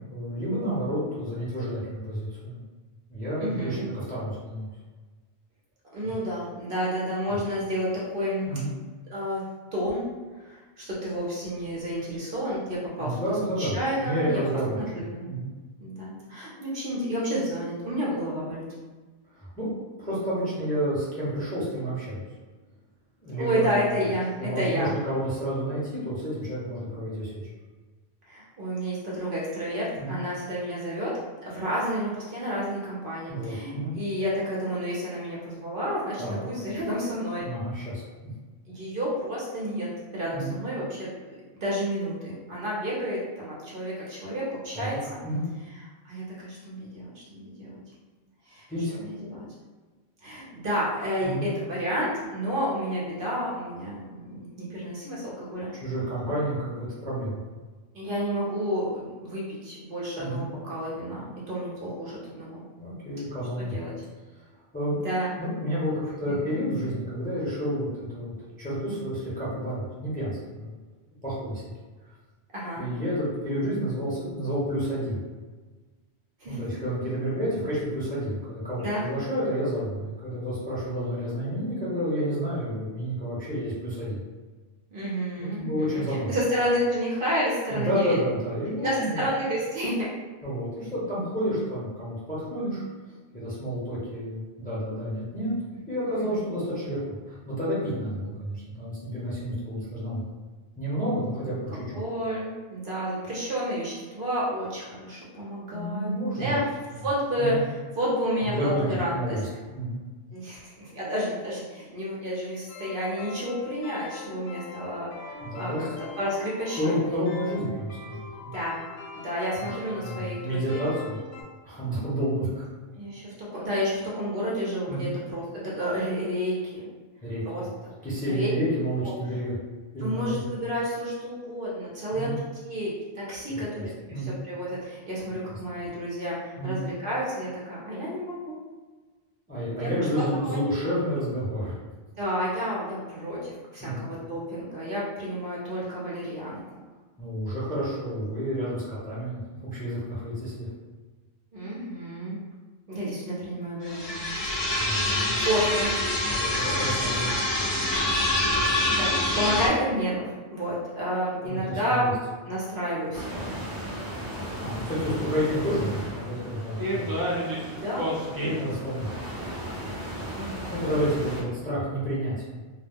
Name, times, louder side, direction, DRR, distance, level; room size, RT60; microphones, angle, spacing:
voice 1, 0.1-2.6 3.1-4.7 6.0-6.1 8.5-8.7 13.0-14.8 15.3-15.5 19.3-22.2 23.2-23.8 24.4-27.5 30.0-30.2 33.3-33.9 36.2-36.4 37.4-38.0 40.3-40.5 44.7-45.0 45.2-45.4 48.7-49.0 51.2-51.5 55.7-57.4 60.2-60.4 62.8-63.8 64.7-65.0 65.4-70.8 71.2-71.7 72.8-75.2 76.5-84.2 85.4-86.3 87.7-89.2 90.4-95.5 95.9-97.0 97.3-100.2 100.8-101.8 105.7-106.6 107.4-107.6 108.4-109.5 109.7-110.0 115.4-115.8 116.7-118.5 119.6-119.7 120.0-121.2 121.6-122.6 124.9-125.1 127.2-127.7 128.0-129.6 129.9-130.4 132.1-132.4 133.7-133.8 134.1-134.3 136.6-136.8 139.5-141.7 143.8-144.0 147.2-150.7 154.8-155.4 156.3-157.4 161.5-162.1 164.4-167.2 168.3-169.1 170.7-172.6, equal, 10° left, -9 dB, 0.7 m, -30 dB
voice 2, 3.4-3.9 5.9-8.6 9.1-10.1 10.4-13.2 13.6-14.4 14.7-15.3 15.8-18.6 23.3-24.9 28.3-37.5 38.7-41.1 41.6-45.2 45.7-47.8 48.5-48.6 49.0-49.5 50.2-55.7 57.9-62.6 63.6-63.9 65.0-65.3 72.5-72.9 76.4-76.6 78.8-79.1 84.9-88.2 88.8-90.1 96.1-96.5 101.7-106.1 106.4-106.7 107.0-109.4 110.3-115.7 116.2-117.2 118.5-118.8 119.2-120.9 122.9-126.8 127.4-127.7 128.3-128.5 130.0-132.4 132.6-138.6 139.8-139.9 140.1-140.6 142.2-146.6 151.5-152.4 152.9-154.2 154.5-154.7 155.4-155.9 156.4-156.7 158.6-163.5 167.7-168.0 168.4-168.6 170.3-171.0, equal, 55° right, -6 dB, 0.8 m, -30 dB
sound 1, 112.7-121.4, left 4 dB, 75° left, 0.8 m, -42 dB
sound 2, 153.8-159.7, left 1 dB, 45° left, 0.3 m, -25 dB
sound 3, 163.1-171.4, equal, 30° right, 0.4 m, -33 dB
2.3 x 2.0 x 3.4 m, 1.3 s
omnidirectional pair, 1.1 m